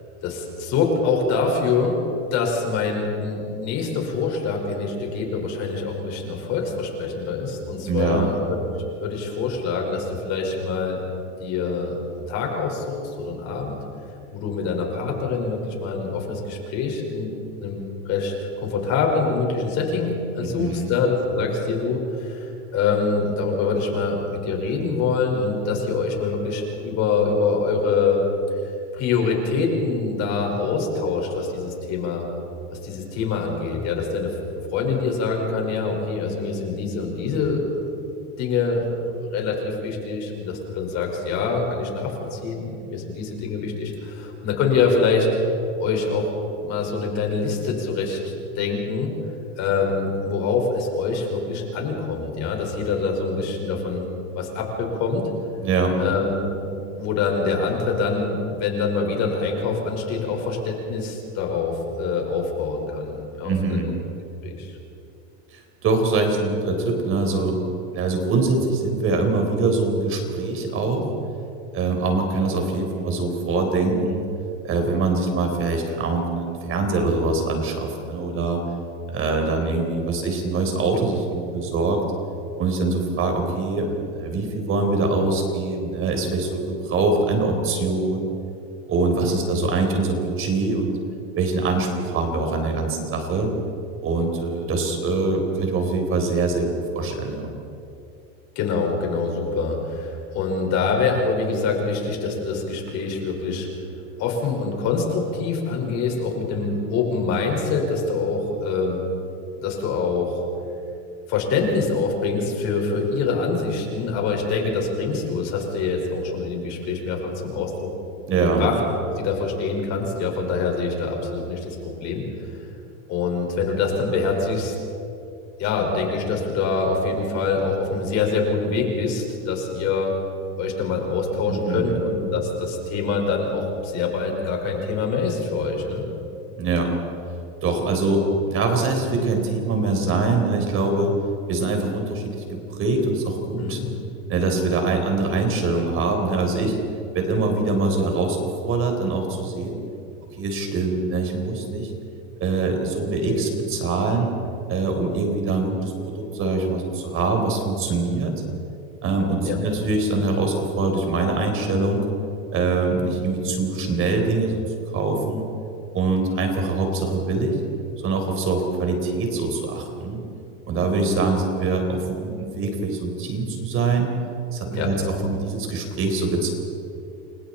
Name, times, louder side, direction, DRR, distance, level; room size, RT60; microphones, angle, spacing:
voice 1, 0.2-2.0 2.3-8.6 9.0-11.0 11.4-12.0 12.3-13.8 14.3-17.4 17.6-18.3 18.6-28.2 29.0-32.3 32.8-37.8 38.4-45.3 45.8-49.1 49.6-54.1 54.4-55.3 56.0-56.5 56.9-63.8 64.4-64.8 89.2-89.5 98.6-103.7 104.2-109.0 109.6-110.4 111.3-117.9 118.6-118.8 119.1-122.2 123.1-124.8 125.6-130.1 130.6-136.0 143.5-143.9 159.4-159.6 174.7-174.9, left 4 dB, 45° left, 1 dB, 5.4 m, -25 dB
voice 2, 7.9-8.3 20.4-20.9 55.6-55.9 63.4-63.9 65.5-67.6 67.9-71.0 71.7-74.3 74.6-78.6 79.1-82.0 82.6-83.9 84.1-88.3 88.9-91.0 91.4-93.5 94.0-97.5 118.3-118.7 131.5-132.0 136.6-137.0 137.6-141.1 141.5-143.8 144.3-146.8 147.1-148.4 148.6-149.8 150.4-151.9 152.4-154.3 154.7-158.3 159.0-162.0 162.5-165.5 165.9-167.6 168.0-170.2 170.7-174.1 174.5-176.5, right 3 dB, 35° right, 3 dB, 4.0 m, -23 dB
29.5 x 25.0 x 4.5 m, 2.7 s
supercardioid pair, 140°, 36 cm